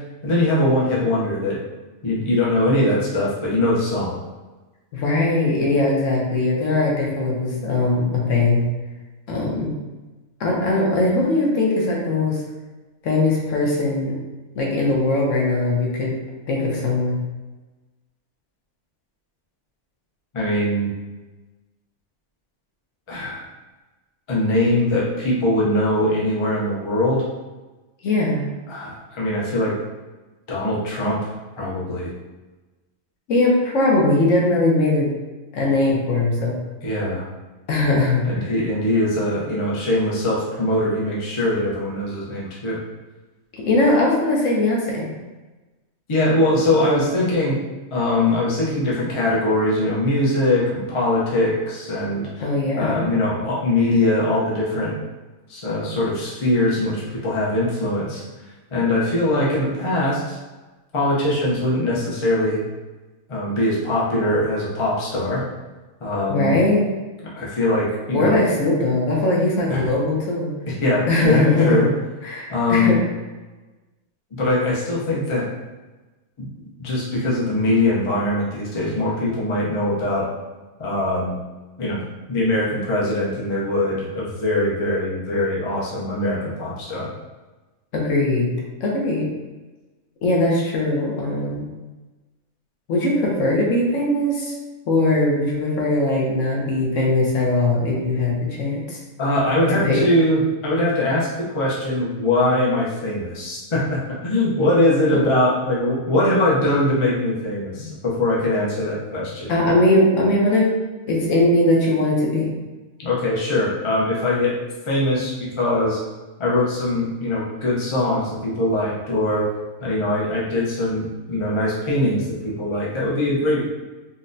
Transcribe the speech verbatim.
And then you have a one-hit wonder that you, you don't know any of that stuff, but you know the song. Right, yeah, exactly. Yeah, there I definitely was um a fan. Um, I I don't like, who do you think is like the most famous person like in the world right now? If you could think of someone. I mean, a name that people would know anywhere in the world. Yeah. I mean, I feel like Donald Trump probably. Yeah, probably. He definitely made a, a name for himself. Yeah. And he and he is a, you know, a shameless self-promoter. He makes sure that everyone knows his name too. You know, I was gonna say Beyonce. Yeah, well, so I was thinking, um, I was thinking different categories, you know, music and politics and, Oh yeah. um, you know, all- media, all the different uh, sort of spheres in which people have influence. And I feel like in the past, politicians wouldn't necessarily um, be as popular as a pop star. Um, Right? I feel like, you Or know, like Snoop Dogg. I feel like he's like global too. yeah, true. Um, but I, I still think that just because of the media environment these days, more people might know about, um, you know, the American president than they would a very, very, very awesome American pop star. Agreed. Agreed. Yeah, that's true. Um, would you prefer to be famous or would you prefer to like not be famous at all if you had the chance Uh, I would to have pick? to I would have to ask the question, why am I famous? What is it about, like, what have I done to make me famous before I could answer that question? I, I mean, I mean, what if it's anything that you wanted to be? Okay, sure. Um, if I get famous because I wrote some, you know, good songs that people liked, or uh, you know, I, I did some, you know, nice paintings that people liked, that would be a great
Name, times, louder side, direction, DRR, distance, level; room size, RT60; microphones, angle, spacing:
voice 1, 0.2-1.6 2.0-4.2 20.3-20.9 23.1-23.4 24.3-27.2 28.7-29.8 30.5-32.1 36.8-37.2 37.7-37.9 38.2-42.8 46.1-47.6 47.9-52.3 52.8-55.0 55.5-58.2 58.7-60.4 60.9-62.6 63.3-65.4 66.0-66.6 67.3-68.4 69.7-69.8 70.7-71.9 72.5-73.0 74.3-75.5 76.4-76.5 76.8-80.3 80.8-81.3 81.8-82.0 82.3-87.1 99.2-109.5 113.0-114.5 114.9-116.0 116.4-119.4 119.8-123.6, left 1 dB, 35° left, -6 dB, 0.5 m, -22 dB
voice 2, 4.9-8.6 9.3-9.7 10.4-12.4 13.0-14.1 14.5-16.1 16.5-17.2 28.0-28.5 33.3-35.1 35.5-36.6 37.7-38.6 43.7-45.1 52.4-53.0 66.3-66.8 68.1-70.5 71.1-71.9 72.2-73.0 87.9-88.5 88.8-89.3 90.2-91.7 92.9-94.5 94.9-99.0 99.8-100.0 107.8-107.9 109.5-110.7 111.1-112.5, left 2 dB, 65° left, -3 dB, 1.0 m, -20 dB
3.9 x 2.1 x 2.5 m, 1.2 s
omnidirectional pair, 1.4 m